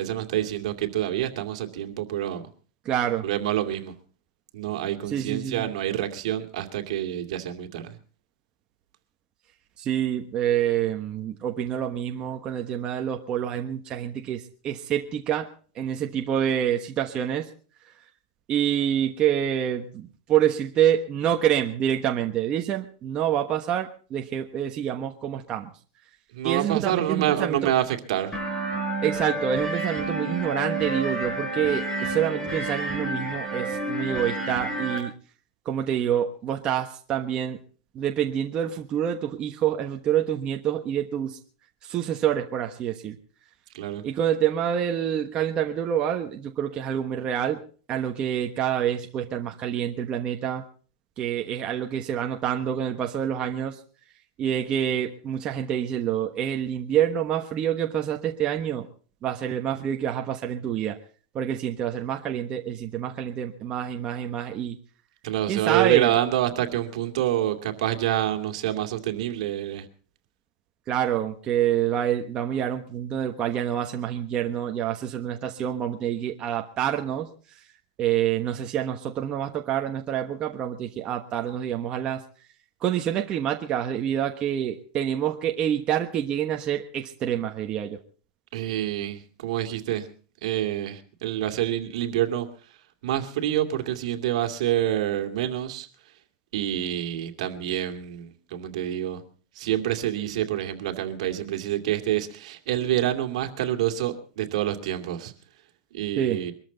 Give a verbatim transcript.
Eso nos está diciendo que todavía estamos a tiempo, pero Claro, volvemos a lo mismo. No hay sí, sí, conciencia, sí. no hay reacción hasta que ya sea muy tarde. Sí, eh, opino lo mismo con el tema de los polos. Hay mucha gente que es escéptica en ese tipo de situaciones y que, por decirte, no creen directamente. Dicen, no va a pasar, deje- eh, sigamos como estamos. Y No va a eso pasar, justamente no es un me, no me va a pensamiento, afectar. exacto, es un pensamiento muy ignorante, digo yo, porque solamente pensar en uno mismo es muy egoísta y, como te digo, vos estás también dependiendo del futuro de tus hijos, el futuro de tus nietos y de tus sucesores, por así decir. Claro. Y con el tema del calentamiento global, yo creo que es algo muy real, a lo que cada vez puede estar más caliente el planeta, que es algo que se va notando con el paso de los años y de que mucha gente dice, lo, el invierno más frío que pasaste este año va a ser el más frío que vas a pasar en tu vida, porque el siguiente va a ser más caliente, el siguiente más caliente, más y más y más, y Claro, quién se va a ir sabe, degradando hasta que un punto capaz ya no sea más sostenible. claro, que va a, vamos a llegar a un punto en el cual ya no va a ser más invierno, ya va a ser solo una estación, vamos a tener que adaptarnos. Eh, no sé si a nosotros nos va a tocar en nuestra época, pero vamos a tener que adaptarnos, digamos, a las condiciones climáticas debido a que tenemos que evitar que lleguen a ser extremas, diría yo. Eh, como dijiste, eh, el- va a ser el el invierno más frío porque el siguiente va a ser menos. Y también, como te digo, siempre se dice, por ejemplo, acá en mi país siempre se dice que este es el verano más caluroso de todos los tiempos. Sí, Y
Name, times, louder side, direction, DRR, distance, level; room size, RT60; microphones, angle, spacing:
voice 1, 0.0-2.4 3.2-3.9 4.5-8.0 26.3-28.4 43.7-44.0 65.2-69.9 88.5-90.1 90.4-92.5 93.0-95.9 96.5-99.2 99.6-105.3 105.9-106.5, right 12 dB, 65° right, 5 dB, 2.5 m, -27 dB
voice 2, 2.8-3.2 5.1-5.7 9.8-15.5 15.7-17.5 18.5-25.7 26.4-27.7 29.0-35.1 35.6-37.6 37.9-41.4 41.8-43.2 44.0-47.6 47.9-50.6 51.2-53.8 54.4-58.9 59.2-61.0 61.3-64.8 65.5-66.1 70.9-77.3 78.0-82.2 82.8-88.0 106.2-106.4, right 10 dB, 25° right, 3 dB, 1.2 m, -27 dB
sound 1, 28.3-35.0, right 2 dB, 15° left, 7.0 m, -29 dB
23.5 x 13.5 x 4.0 m, 0.42 s
supercardioid pair, 160°, 4 cm